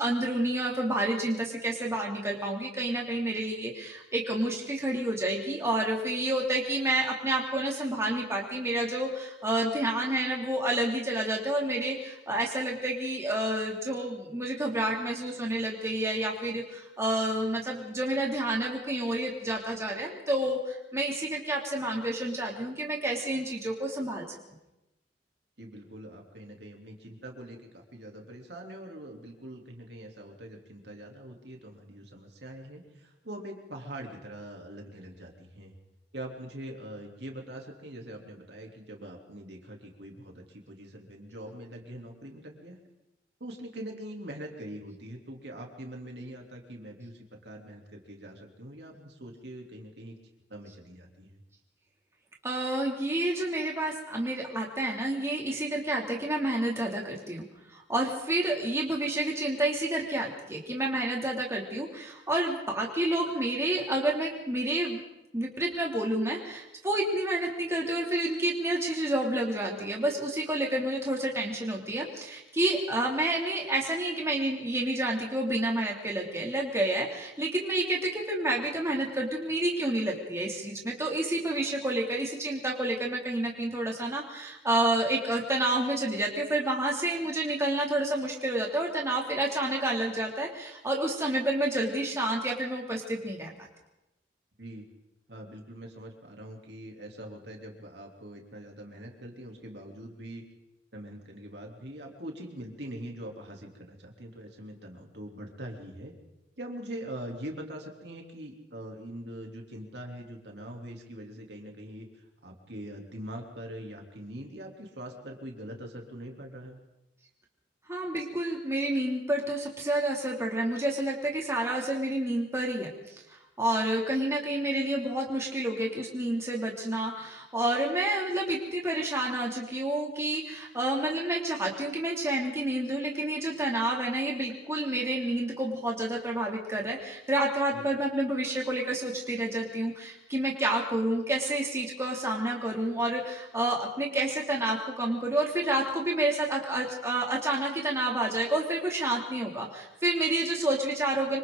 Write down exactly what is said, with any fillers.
अंदरूनी और फिर बाहरी चिंता से कैसे बाहर निकल पाऊँगी, कहीं न कहीं मेरे लिए एक मुश्किल खड़ी हो जाएगी और फिर ये होता है कि मैं अपने आप को ना सँभाल नहीं पाती। मेरा जो अ, ध्यान है ना वो अलग ही चला जाता है और मेरे अ, ऐसा लगता है कि अ, जो मुझे घबराहट महसूस होने लग गई है या फिर अ, मतलब जो मेरा ध्यान है वो कहीं और ही जाता जा रहा है। तो मैं इसी करके आपसे मार्गदर्शन चाहती हूँ कि मैं कैसे इन चीज़ों को सँभाल सकूँ? जी, बिल्कुल, आप कहीं न कहीं अपनी चिंता को लेके काफ़ी ज़्यादा परेशान हैं और बिल्कुल कहीं न कहीं ऐसा होता है जब चिंता ज़्यादा होती है तो हमारी जो समस्याएँ हैं, वो हमें एक पहाड़ की तरह लगने लग जाती हैं। क्या आप मुझे अ, ये बता सकती हैं जैसे आपने बताया कि जब आपने देखा कि कोई बहुत अच्छी पोज़ीशन पे जॉब में लग गया, नौकरी में लग गया, तो उसने कहीं न कहीं एक मेहनत करी होती है, तो क्या आपके मन में नहीं आता कि मैं भी उसी प्रकार मेहनत करके जा सकती हूँ या आप बस सोच के कहीं न कहीं एक चिंता में चली जाती हैं? अ, ये जो मेरे पास अ, मेरे आता है ना, ये इसी करके आता है कि मैं मेहनत ज़्यादा करती हूँ। और फिर ये भविष्य की चिंता इसी करके आती है कि मैं मेहनत ज़्यादा करती हूँ और बाकी लोग मेरे अगर मैं मेरे विपरीत में बोलूँ मैं, वो इतनी मेहनत नहीं करते और फिर उनकी इतनी अच्छी-अच्छी जॉब लग जाती है। बस उसी को लेकर मुझे थोड़ा-सा टेंशन होती है कि अ, मैंने ऐसा नहीं है कि मैं ये ये नहीं जानती कि वो बिना मेहनत के लग गए, लग गए हैं। लेकिन मैं ये कहती हूँ कि फिर मैं भी तो मेहनत करती हूँ, मेरी क्यों नहीं लगती है इस चीज़ में? तो इसी भविष्य को लेकर, इसी चिंता को लेकर मैं कहीं न कहीं थोड़ा-सा ना अ, एक अ, तनाव में चली जाती हूँ। फिर वहाँ से मुझे निकलना थोड़ा-सा मुश्किल हो जाता है और तनाव फिर अचानक आने लग जाता है और उस समय पर मैं जल्दी शांत या फिर मैं उपस्थित नहीं रह पाती। जी। अ, बिल्कुल मैं समझ पा रहा हूँ कि ऐसा होता है जब आप इतना ज़्यादा मेहनत करती हैं, उसके बावजूद भी इतना मेहनत करने के बाद भी आपको वो चीज़ मिलती नहीं है जो आप हासिल करना चाहती हैं, तो ऐसे में तनाव तो बढ़ता ही है। क्या आप मुझे अ, ये बता सकती हैं कि अ, इन जो चिंता है, जो तनाव है, इसकी वज़ह से कहीं न कहीं आपके अ, दिमाग पर या आपकी नींद या आपके स्वास्थ्य पर कोई गलत असर तो नहीं पड़ रहा है? हाँ, बिल्कुल, मेरी नींद पर तो सबसे ज़्यादा असर पड़ रहा है। मुझे ऐसा लगता है कि सारा असर मेरी नींद पर ही है। और कहीं न कहीं मेरे लिए बहुत मुश्किल हो गया कि उस नींद से बचना और मैं मतलब इतनी परेशान आ चुकी हूँ कि अ, मतलब मैं चाहती हूँ कि मैं चैन की नींद लूँ, लेकिन ये जो तनाव है ना, ये बिल्कुल मेरे नींद को बहुत ज़्यादा प्रभावित कर रहा है। रात-रात भर जी। मैं अपने भविष्य को लेकर सोचती रह जाती हूँ कि मैं क्या करूँ? कैसे इस चीज़ का सामना करूँ? और अ, अपने कैसे तनाव को कम करूँ? और फिर रात को भी मेरे साथ अक अच अ, अचानक ही तनाव आ जाएगा और फिर वो शांत नहीं होगा। फिर मेरी ये जो सोच-विचार होगा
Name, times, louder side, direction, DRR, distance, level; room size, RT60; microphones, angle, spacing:
voice 1, 0.0-24.3 52.4-57.4 57.7-65.0 65.3-93.7 117.9-151.4, right 1 dB, 15° right, -1 dB, 2.9 m, -29 dB
voice 2, 25.6-35.7 36.1-42.8 43.4-50.2 50.5-51.4 94.6-94.8 95.3-100.4 100.9-106.1 106.6-112.1 112.4-116.8 137.7-137.9, right 1 dB, 70° right, 1 dB, 3.3 m, -43 dB
26.0 x 25.0 x 4.0 m, 0.95 s
head